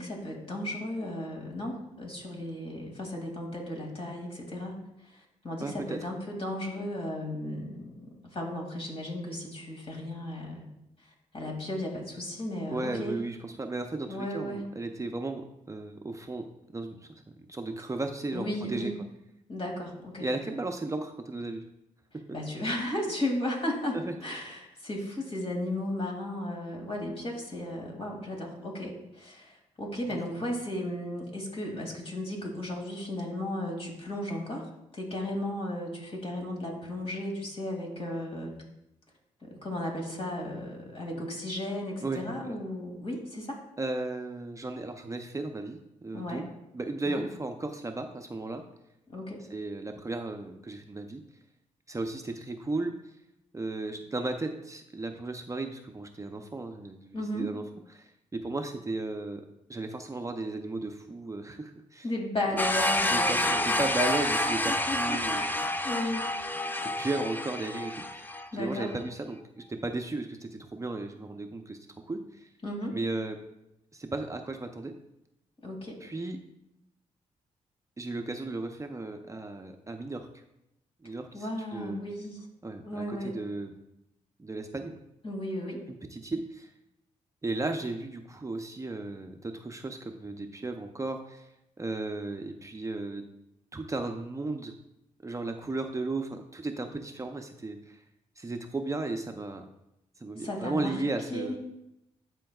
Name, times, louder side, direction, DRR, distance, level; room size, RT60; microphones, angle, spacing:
voice 1, 0.0-8.1 8.3-10.6 11.3-13.2 14.1-14.7 18.3-19.0 19.5-20.3 22.3-38.5 39.5-43.6 46.1-46.4 47.0-47.2 49.1-49.4 57.1-57.5 62.0-63.8 64.4-66.3 68.5-68.9 72.6-73.0 75.6-76.0 81.3-82.5 82.8-83.4 85.2-85.8 100.4-101.0 101.3-101.6, left 1 dB, 45° left, 0 dB, 2.5 m, -35 dB
voice 2, 5.6-6.0 12.7-16.5 16.7-17.0 17.4-18.9 20.2-21.6 23.9-24.1 41.1-41.2 42.0-42.6 43.8-46.4 46.7-48.6 49.5-51.2 51.9-53.0 53.5-57.6 57.9-62.1 63.1-65.5 66.8-71.8 72.1-72.5 72.9-73.4 73.9-74.9 76.0-76.4 78.0-80.3 81.0-82.0 82.6-83.7 84.4-84.9 86.1-86.7 87.4-91.5 91.8-93.2 93.7-94.7 95.2-98.0 98.4-99.7 100.2-101.6, right 2 dB, 25° right, 5 dB, 0.6 m, -35 dB
sound 1, 62.6-68.5, left 1 dB, 15° left, 0.6 m, -28 dB
11.0 x 4.5 x 2.4 m, 0.86 s
supercardioid pair, 60°, 13 cm